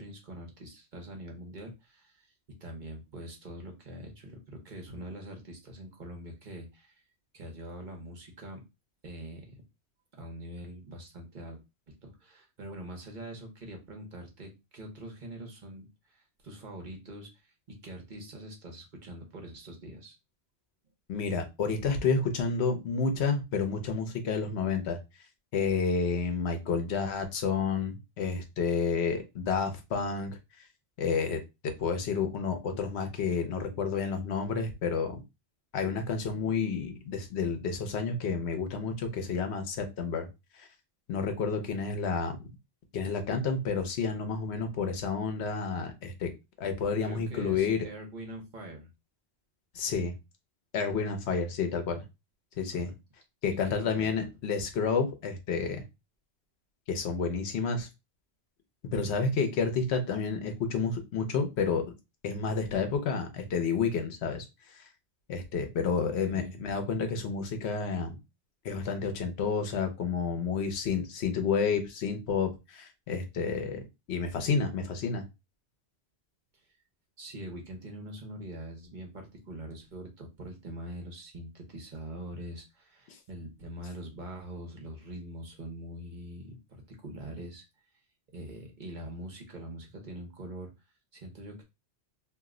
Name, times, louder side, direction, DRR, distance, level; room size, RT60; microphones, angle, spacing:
voice 1, 0.0-2.3 2.6-7.0 7.3-8.6 9.0-9.6 10.1-11.6 11.9-20.1 47.0-48.9 52.7-52.9 53.6-54.3 66.1-66.6 77.2-86.6 86.9-87.6 88.3-90.7 91.1-91.6, right 1 dB, 50° right, 2 dB, 0.9 m, -44 dB
voice 2, 21.1-25.0 25.5-30.4 31.0-35.2 35.7-40.3 40.5-40.7 41.1-42.5 42.9-46.3 46.6-47.9 49.7-50.1 50.7-52.0 52.6-52.9 53.4-55.8 56.9-57.9 58.9-61.8 62.2-64.9 65.3-68.2 68.6-73.8 74.1-75.2 83.1-83.2, left 5 dB, 85° left, 6 dB, 1.0 m, -30 dB
2.6 x 2.1 x 3.6 m, 0.24 s
omnidirectional pair, 1.1 m